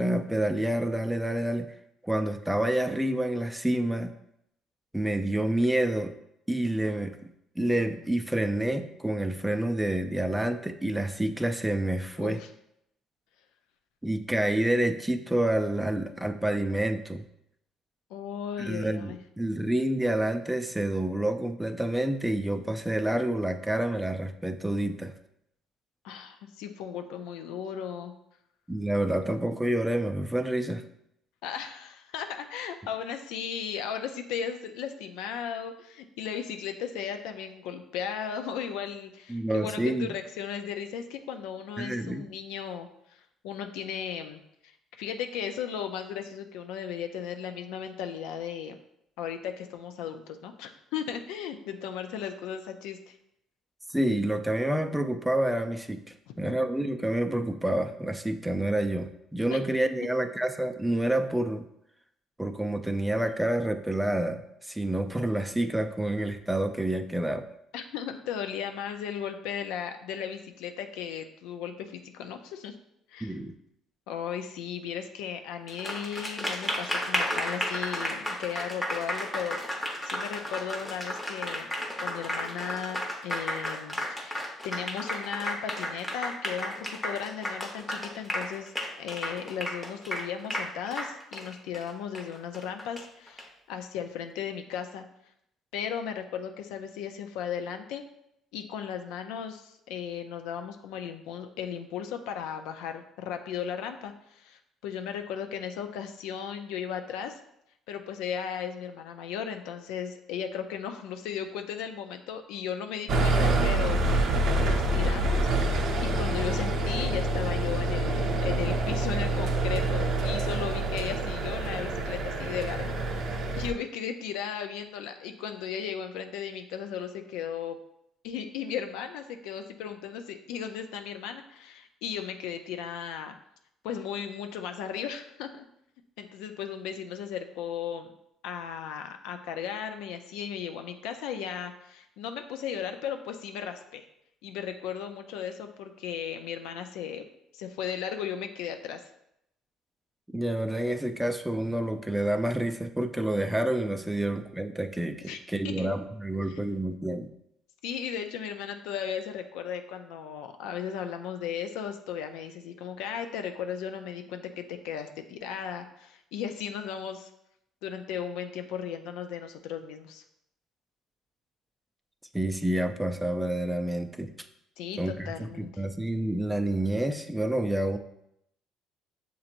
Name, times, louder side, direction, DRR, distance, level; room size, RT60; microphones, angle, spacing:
voice 1, 0.0-1.7 2.0-4.1 4.9-6.1 6.5-7.2 7.6-12.4 14.0-17.2 18.6-25.1 28.7-30.8 39.3-40.1 41.8-42.3 53.9-56.0 56.4-61.7 62.4-67.5 73.2-73.5 150.3-157.3 172.3-174.3 175.0-178.0, right 1 dB, 5° right, 7 dB, 0.4 m, -28 dB
voice 2, 12.2-12.5 18.1-19.2 26.0-28.1 31.4-44.4 44.9-48.8 49.2-53.2 59.5-59.6 67.7-72.7 73.1-73.4 74.1-81.7 82.0-95.0 95.7-98.0 98.5-107.4 107.9-114.2 114.6-123.3 123.6-127.8 128.2-133.4 133.8-135.6 136.2-138.1 138.4-144.1 144.4-147.3 147.5-149.0 155.3-155.4 155.6-155.9 156.3-156.6 157.8-167.3 167.8-170.2 174.8-175.8, left 8 dB, 90° left, 7 dB, 0.4 m, -36 dB
Applause, 75.7-93.4, equal, 10° left, 0.8 m, -33 dB
sound 1, 113.1-123.7, right 2 dB, 60° right, 0.6 m, -27 dB
6.7 x 2.9 x 2.5 m, 0.78 s
cardioid pair, 95°, 0 cm